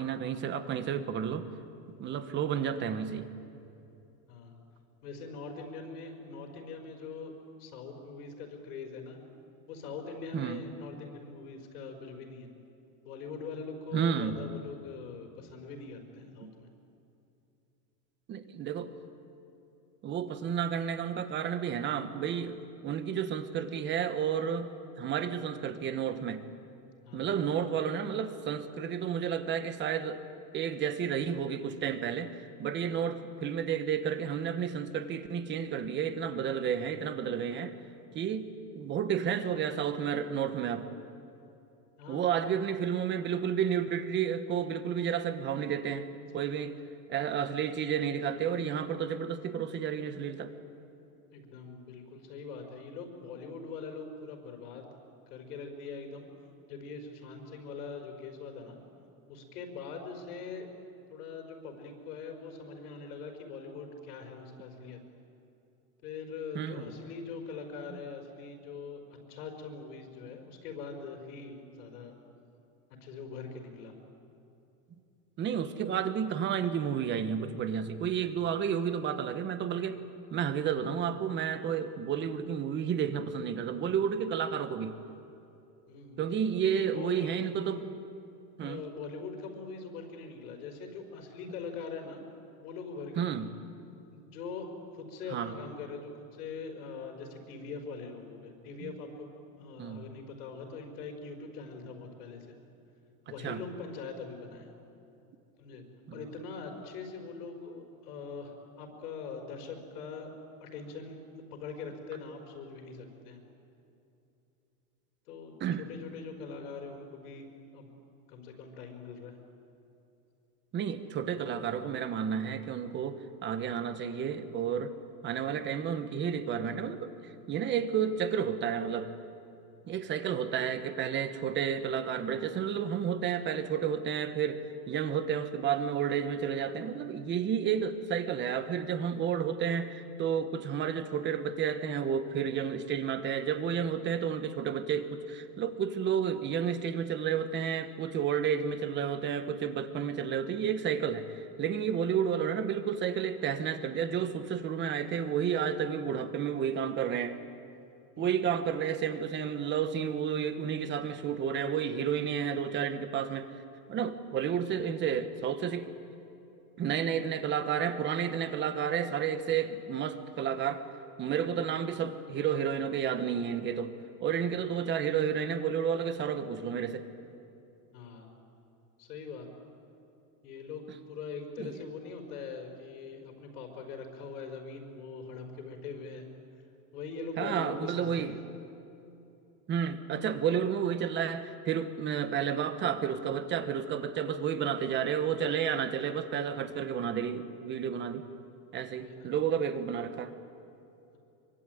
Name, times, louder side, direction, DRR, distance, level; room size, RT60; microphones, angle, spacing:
voice 1, 0.0-1.5 1.9-3.2 10.3-10.6 13.9-14.4 16.4-16.5 18.3-18.9 20.0-22.6 22.8-26.4 27.1-30.2 30.5-37.8 38.1-40.9 42.1-46.1 46.3-46.8 47.1-50.5 66.5-66.9 75.4-80.0 80.3-85.0 86.2-87.9 88.6-88.8 93.2-93.5 95.3-95.5 98.8-98.9 99.8-100.0 103.4-103.6 106.2-106.3 115.6-115.9 120.7-124.9 125.2-127.1 127.5-129.1 129.9-157.4 158.2-163.5 163.9-165.9 166.8-170.8 171.2-173.9 174.2-177.1 181.6-181.8 187.4-188.4 189.7-198.2 198.7-200.3, right 8 dB, 25° right, 11 dB, 1.3 m, -31 dB
voice 2, 4.3-4.6 5.0-7.3 7.6-9.2 9.7-12.5 13.0-16.7 27.1-27.4 42.0-42.3 51.3-54.9 55.3-56.3 56.7-58.8 59.3-60.7 61.1-65.0 66.0-69.0 69.3-72.1 73.0-74.0 85.9-86.2 86.6-87.4 88.6-92.2 92.6-93.5 94.1-102.6 103.3-104.7 105.6-105.8 106.1-110.3 110.6-113.4 115.3-117.9 118.3-119.4 158.2-158.5 177.9-178.3 179.0-179.5 180.4-186.3 186.9-188.4 199.0-199.3, left 4 dB, 80° left, 3 dB, 5.0 m, -42 dB
25.5 x 24.5 x 9.4 m, 2.8 s
supercardioid pair, 165°, 46 cm